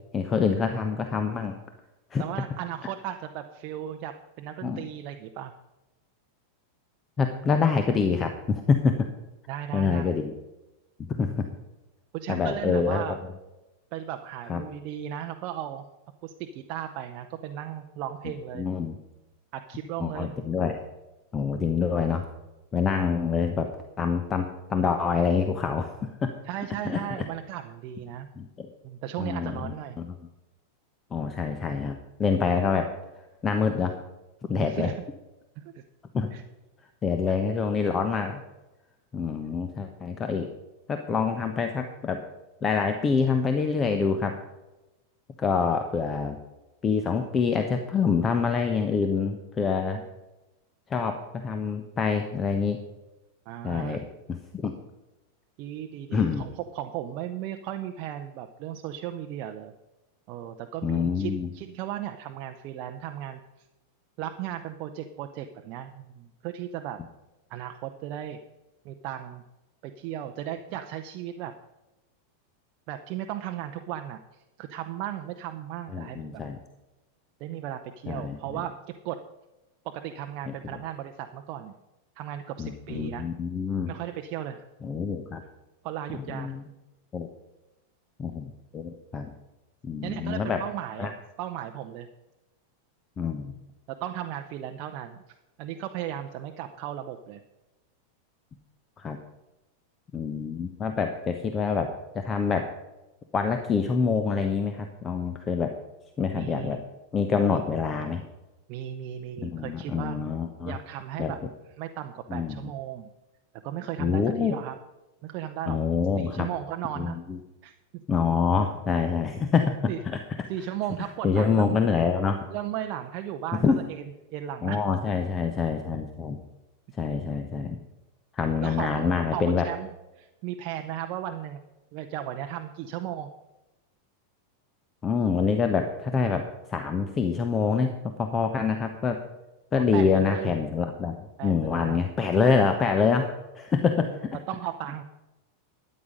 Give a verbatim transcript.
เห็นคนอื่นเขาทำก็ทำบ้างแต่ว่าอนาคตอาจจะแบบฟิลอยากเป็นนักดนตรีอะไรอย่างนี้ป่ะแล้วได้ก็ดีครับได้ได้ก็ดีคุณแชมป์ก็เลยแบบว่าเป็นแบบหาดูดีๆนะแล้วก็เอาอะคูสติกกีตาร์ไปนะก็เป็นนั่งร้องเพลงเลยอัดคลิปลงเลยจริงด้วยโอ้จริงด้วยเนาะไปนั่งเลยแบบตำตำตำดอยอะไรอย่างนี้ภูเขาใช่ใช่ใช่บรรยากาศมันดีนะแต่ช่วงนี้อาจจะร้อนหน่อยอ๋อใช่ใช่ครับเล่นไปแล้วก็แบบหน้ามืดเนาะแดดเลยแดดเลยช่วงนี้ร้อนมากอืมใช่ก็อีกก็ลองทำไปสักแบบหลายๆปีทำไปเรื่อยๆดูครับก็เผื่อปีสองปีอาจจะเพิ่มทำอะไรอย่างอื่นเผื่อชอบก็ทำไปอะไรนี้ใช่ดีดีของผมของผมไม่ไม่ค่อยมีแผนแบบเรื่องโซเชียลมีเดียเลยเออแต่ก็คิดคิดแค่ว่าเนี่ยทำงานฟรีแลนซ์ทำงานรับงานเป็นโปรเจกต์โปรเจกต์แบบเนี้ยเพื่อที่จะแบบอนาคตจะได้มีตังค์ไปเที่ยวจะได้อยากใช้ชีวิตแบบแบบที่ไม่ต้องทำงานทุกวันอ่ะคือทำมั่งไม่ทำมั่งอะไรแบบได้มีเวลาไปเที่ยวเพราะว่าเก็บกดปกติทำงานเป็นพนักงานบริษัทเมื่อก่อนทำงานเกือบสิบปีนะไม่ค่อยได้ไปเที่ยวเลยโอ้ครับเพราะลาหยุดยาวโอ้โหครับเนี่ยก็เลยเป็นเป้าหมายเป้าหมายผมเลยเราต้องทำงานฟรีแลนซ์เท่านั้นอันนี้ก็พยายามจะไม่กลับเข้าระบบเลยครับอืมว่าแบบจะคิดว่าแบบจะทำแบบวันละกี่ชั่วโมงอะไรอย่างนี้ไหมครับลองเคยแบบคิดไหมครับอยากแบบมีกำหนดเวลาไหมมีมีมีเคยคิดว่าอยากทำให้แบบไม่ต่ำกว่าแปดชั่วโมงแต่ก็ไม่เคยทำได้สักทีหรอกครับไม่เคยทำได้หรอกสี่ชั่วโมงก็นอนนะอ๋อได้ใช่สี่ชั่วโมงถ้าปวดสี่ชั่วโมงก็เหนื่อยแล้วเนาะเริ่มเมื่อยหลังถ้าอยู่บ้านก็จะเอ็นเอ็นหลังอ๋อใช่ใช่ใช่ใช่ใช่ใช่ใช่ใช่ทำนานๆมากเป็นแบบมีแผนนะครับว่าวันหนึ่งจากวันนี้ทำกี่ชั่วโมงอืมวันนี้ก็แบบถ้าได้แบบสามสี่ชั่วโมงนี่พอๆกันนะครับก็ก็ดีแล้วนะแผนสำหรับแบบหนึ่งวันไงแปดเลยเหรอแปดเลยอ่ะเราต้องเอาตังค์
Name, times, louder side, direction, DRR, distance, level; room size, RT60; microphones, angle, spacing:
voice 1, 0.1-1.5 2.1-2.2 4.6-4.8 7.2-9.1 9.7-10.3 11.2-11.5 12.3-13.1 14.5-14.6 18.5-19.0 20.0-20.8 21.3-22.2 22.7-23.7 24.0-26.3 26.8-27.0 28.4-28.7 29.2-30.1 31.1-32.9 33.4-34.0 34.5-34.9 36.1-36.3 37.0-38.4 39.1-40.5 40.9-42.2 42.6-44.4 45.4-46.4 46.8-50.0 50.9-52.8 53.6-54.7 56.1-56.4 60.8-61.5 75.9-76.6 78.1-78.4 80.5-80.6 82.6-83.9 84.8-85.4 86.1-86.6 87.1-87.3 88.2-89.3 89.8-90.6 91.0-91.1 93.2-93.6 99.0-99.2 100.1-102.7 103.3-105.7 106.2-106.8 107.1-108.2 109.4-110.8 111.2-111.3 112.3-112.6 114.0-114.6 115.7-116.5 117.0-117.4 118.1-119.8 120.0-120.2 121.2-122.4 123.6-123.8 124.6-126.4 127.0-127.8 128.3-129.6 135.0-137.9 138.2-139.2 139.7-141.2 141.4-144.4, left 5 dB, 25° left, 7 dB, 1.1 m, -26 dB
voice 2, 2.2-5.5 9.5-10.2 12.1-13.2 13.9-15.8 16.2-18.7 19.5-20.4 26.4-28.3 28.8-30.0 34.5-35.0 35.6-35.8 36.3-36.4 37.3-37.4 53.5-54.0 55.6-59.7 60.3-63.7 64.2-67.0 67.5-68.4 68.8-69.4 69.8-71.5 72.9-76.3 77.4-79.2 79.8-81.7 82.2-83.3 83.9-84.6 85.8-86.5 90.0-92.1 93.9-95.2 95.6-97.4 106.3-106.8 107.5-107.6 108.7-110.2 110.6-111.4 111.8-113.1 113.6-114.8 115.2-115.8 116.2-117.2 117.6-117.7 119.9-120.0 120.5-121.8 122.5-124.0 124.3-124.8 128.6-129.9 130.1-131.6 131.9-133.3 139.7-140.5 141.4-142.1 144.0-144.1 144.5-145.0, right 11 dB, 40° right, 5 dB, 0.8 m, -36 dB
13.0 x 9.8 x 5.3 m, 1.0 s
figure-of-eight pair, 90°, 0 cm